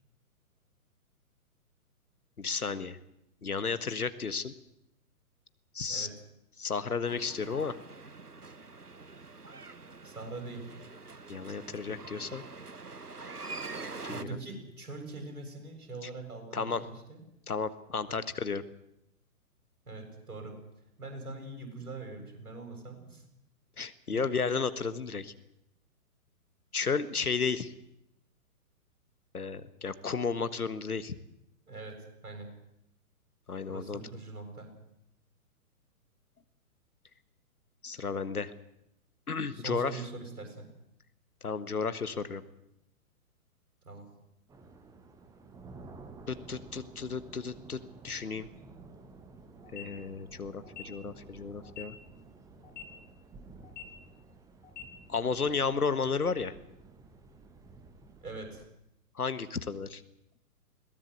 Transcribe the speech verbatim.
Bir saniye. Yana yatıracak diyorsun. S evet. Sahra demek istiyorum ama. Sahra değil. Yana yatıracak diyorsan. Buradaki çöl kelimesini şey olarak aldım. Tamam. Işte. Tamam. Antarktika diyorum. Evet doğru. Ben de sana iyi ipuçlar veriyorum. Ben olmasam. Yo bir yerden hatırladım direkt. Çöl şey değil. Ee, yani kum olmak zorunda değil. Evet aynen. Aynen oradan. Sıra bende. Coğrafya sor istersen. Tamam coğrafya soruyorum. Tamam. Tut tut tut tut tut tut tut düşüneyim. Ee, coğrafya coğrafya coğrafya. Amazon yağmur ormanları var ya. Evet. Hangi kıtadır?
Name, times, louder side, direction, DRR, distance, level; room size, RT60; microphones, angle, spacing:
voice 1, 2.4-3.0 3.4-4.5 5.7-6.1 6.6-7.8 11.3-12.4 14.0-14.4 16.0-16.1 16.5-16.8 17.5-18.6 23.8-25.3 26.7-27.7 29.3-31.1 33.5-34.0 37.8-38.5 39.3-40.0 41.4-42.4 46.3-48.5 49.7-52.0 55.1-56.5 59.1-60.0, left 5 dB, 75° left, 13 dB, 1.6 m, -33 dB
sound 1, 7.1-14.2, right 3 dB, 90° right, 1.2 m, -45 dB
voice 2, 10.0-10.7 14.1-17.2 18.1-18.2 19.9-20.6 21.0-23.2 24.1-24.2 31.7-32.5 33.7-34.7 39.5-40.6 43.8-44.1 58.2-58.7, right 3 dB, 70° right, 4 dB, 7.6 m, -43 dB
sound 2, 44.5-58.7, right 3 dB, 10° right, 1.2 m, -52 dB
sound 3, 49.6-49.8 50.6-50.8 51.6-51.8 52.6-52.8 53.6-53.8 54.6-54.8, left 11 dB, 50° left, 5.0 m, -44 dB
21.5 x 18.0 x 8.0 m, 0.81 s
figure-of-eight pair, 125°, 45 cm